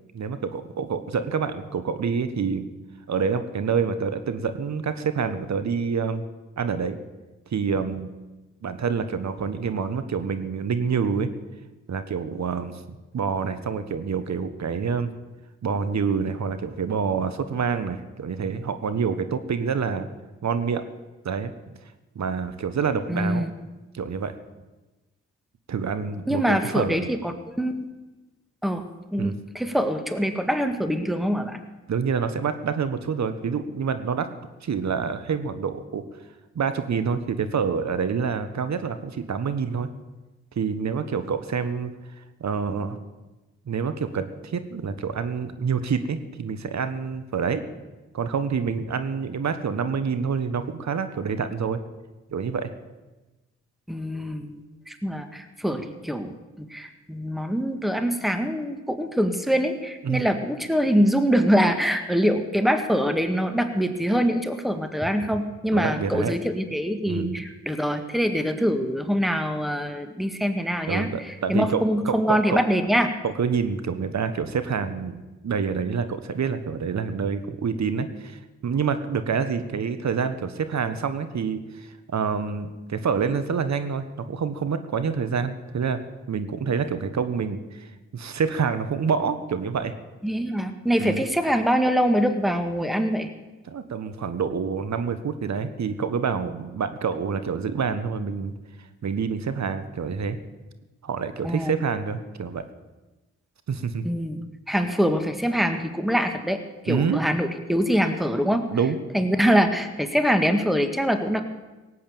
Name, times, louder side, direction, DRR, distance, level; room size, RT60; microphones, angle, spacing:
voice 1, 0.1-2.7 3.1-6.2 6.6-6.9 7.5-8.1 8.6-11.3 11.9-15.1 15.6-20.1 20.4-20.8 21.2-21.5 22.1-23.5 23.9-24.3 25.7-27.1 29.2-29.3 31.9-34.3 34.6-36.0 36.5-39.9 40.6-41.9 42.2-43.0 43.7-47.6 48.1-51.8 52.3-52.7 60.0-60.2 65.7-66.4 67.0-67.4 70.9-72.6 73.2-86.0 86.3-89.9 91.0-91.2 93.6-98.5 99.0-100.4 101.0-102.6 103.7-104.0 106.9-107.2 108.7-109.0, right 6 dB, 55° right, 11 dB, 1.4 m, -27 dB
voice 2, 23.1-23.5 26.3-27.8 28.6-28.8 29.1-31.6 53.9-73.1 90.2-93.3 101.4-101.7 104.0-108.6 109.1-111.4, equal, ahead, 7 dB, 1.8 m, -24 dB
17.5 x 8.5 x 7.1 m, 1.1 s
supercardioid pair, 45°, 33 cm